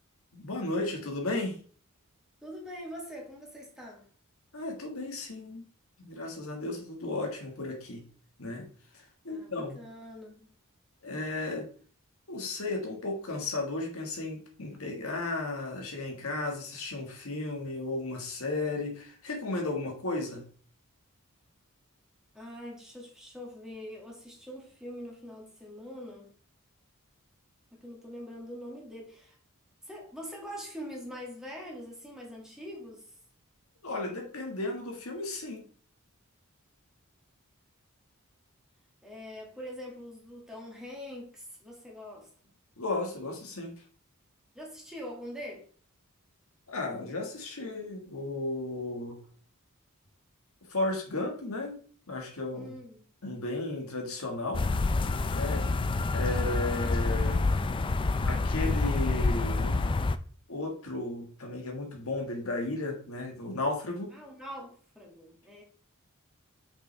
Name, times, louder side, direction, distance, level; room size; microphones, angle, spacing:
voice 1, 0.3-1.6 4.5-5.6 6.0-8.0 8.4-8.7 9.2-9.8 11.0-11.6 12.3-20.4 33.8-35.6 42.8-43.7 46.7-49.2 50.7-51.8 52.1-52.7 53.2-54.6 55.3-55.7 56.1-57.4 58.2-59.8 60.5-64.1, left 2 dB, 70° left, 1.6 m, -34 dB
voice 2, 2.4-4.0 9.3-10.5 22.3-26.3 27.7-29.4 29.8-33.1 39.0-42.3 44.5-45.7 52.5-53.1 55.9-56.1 64.1-65.6, equal, 5° right, 2.0 m, -43 dB
sound 1, 54.5-60.2, left 3 dB, 25° left, 0.3 m, -27 dB
6.2 x 5.4 x 3.3 m
head